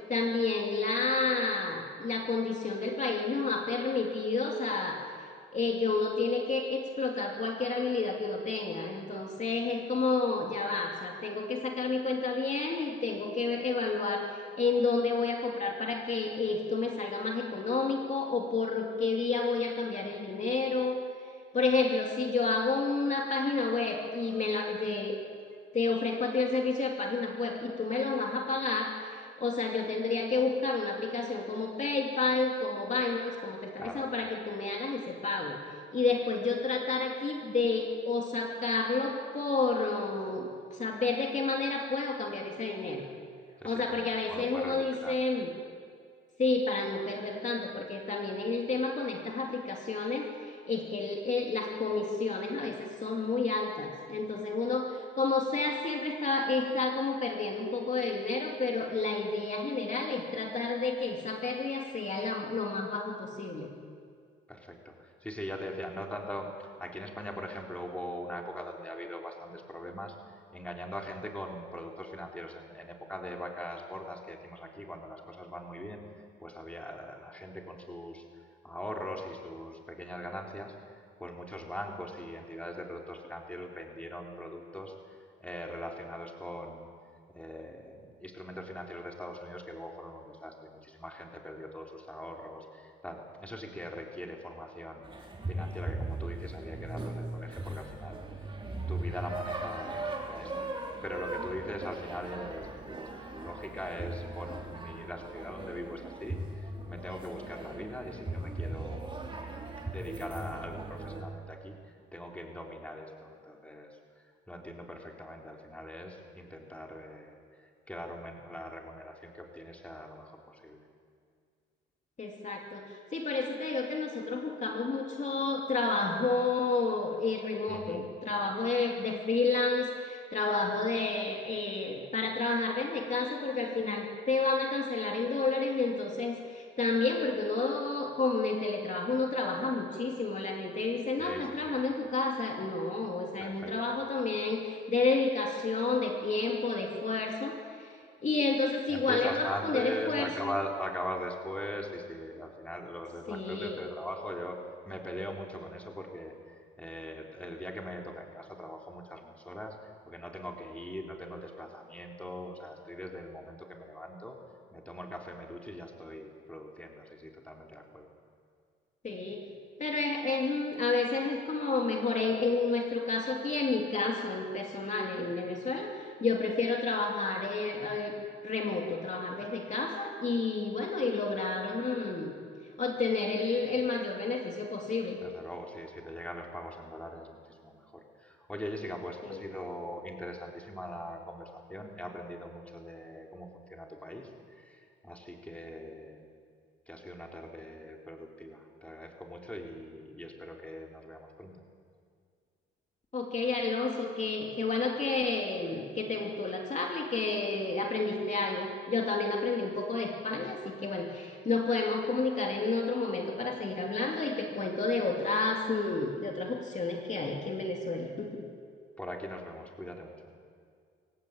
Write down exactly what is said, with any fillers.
También la, la condición del país nos ha permitido, o sea, eh, que uno tiene que explotar cualquier habilidad que uno tenga. Entonces es como, ya va, o sea, tengo que sacar mi cuenta bien y tengo que evaluar en dónde voy a comprar para que esto me salga más económico o por qué vía voy a cambiar el dinero. Por ejemplo, si yo hago una página web y me la de, te ofrezco a ti el servicio de páginas web y tú me los vas a pagar, o sea, yo tendría que buscar una aplicación como PayPal, como Binance, como te estaba diciendo, para que tú me hagas ese pago. Y después yo tratar aquí de o sacarlo por, um, saber de qué manera puedo cambiar ese dinero. O sea, porque a Claro, veces para uno no perder. dice, mm, sí, para no perder tanto, porque también el tema con estas aplicaciones es que el- el- las comisiones a veces son muy altas. Entonces uno, como sea, siempre está, está como perdiendo un poco de dinero, pero la idea general es tratar de que esa pérdida sea la- lo más bajo posible. Perfecto. Sí, sí, ya te decía, no tanto. Aquí en España, por ejemplo, hubo una época donde ha habido bastantes problemas engañando a gente con productos financieros. En, en época de vacas gordas que decimos aquí, cuando las cosas van muy bien, pues había la gente con sus ahorros y sus pequeñas ganancias, pues muchos bancos y entidades de productos financieros vendieron productos eh, relacionados con eh, instrumentos financieros de Estados Unidos que luego fueron un desastre. Muchísima gente perdió todos sus ahorros tal. Eso sí que requiere formación financiera que, como tú dices, había que darlo en el colegio porque al final tu vida la manejas con esto. Pero lo que tú dices al final es, tu lógica es, bueno, mi- la sociedad donde vivo es así, me tengo que buscar la vida y si me quiero dedicar a algo profesionalmente aquí, tengo que dominar esto. Entonces, lo entiendo perfectamente. Al final es intentar eh, que la, remun- la remuneración que obtienes sea lo mejor posible. Exacto. Sí, por eso te digo que nosotros buscamos mucho trabajo eh, Ujú. remoto, trabajo de, de freelance, trabajo de eh, para trabajar desde casa, porque al final te van a cancelar en dólares, entonces también porque uno con el teletrabajo uno trabaja muchísimo. La gente dice, no, Sí, estás sí, sí. trabajando en tu casa. No, o sea, es un Perfecto. trabajo también de dedicación, de tiempo, de esfuerzo. Y entonces igual le Empiezas vas a poner antes, esfuerzo. acabas, acabas después, y sí, al final los detractores del Sí. teletrabajo, yo me peleo mucho con eso porque eh, el día que me toca en casa trabajo muchas más horas porque no tengo que ir, no tengo el desplazamiento, o sea, estoy desde el momento que me levanto, me tomo el café, me ducho y ya estoy produciendo, sí, sí, totalmente de acuerdo. Sí, pero es, es, mm, a veces es como mejor en, en nuestro caso aquí, en mi caso, en personal, en Venezuela, yo prefiero trabajar eh, eh, remoto, trabajar desde casa y bueno, y lograr mm, obtener el, el mayor beneficio posible. Desde luego, sí, si te llegan los pagos en dólares, muchísimo mejor. Oye, Jessica, pues ha Sí. sido interesantísima la conversación. He aprendido mucho de cómo funciona tu país, así que, que ha sido una tarde productiva. Te agradezco mucho y, y espero que nos veamos pronto. Ok, Alonso, qué, qué bueno que, que te gustó la charla y que aprendiste algo. Yo también aprendí un poco de España, así que bueno, nos podemos comunicar en otro momento para seguir hablando y te cuento de otras, mm, de otras opciones que hay aquí en Venezuela. Por aquí nos vemos. Cuídate mucho.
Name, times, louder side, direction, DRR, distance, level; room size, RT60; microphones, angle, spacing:
voice 1, 0.1-5.0 5.5-21.0 21.5-25.2 25.7-35.6 35.9-43.0 43.6-45.5 46.4-63.7 122.2-147.9 148.2-150.5 153.3-153.8 169.0-169.4 169.8-178.1 178.4-182.3 182.8-185.2 189.2-189.4 203.1-218.4, left 3 dB, 40° left, 1 dB, 3.0 m, -30 dB
voice 2, 24.3-24.7 33.8-34.1 43.6-45.2 64.5-70.1 70.5-76.0 76.4-78.2 78.6-86.9 87.3-98.5 98.9-109.1 109.8-111.8 112.1-120.8 127.7-128.0 141.2-141.7 143.4-144.0 148.9-154.6 154.9-164.4 164.7-168.1 185.2-196.3 196.9-201.6 219.0-220.4, left 1 dB, 5° left, 0 dB, 4.1 m, -41 dB
sound 1, 95.0-111.2, right 2 dB, 25° right, 3.7 m, -39 dB
24.0 x 18.0 x 8.9 m, 2.1 s
cardioid pair, 90°, 20 cm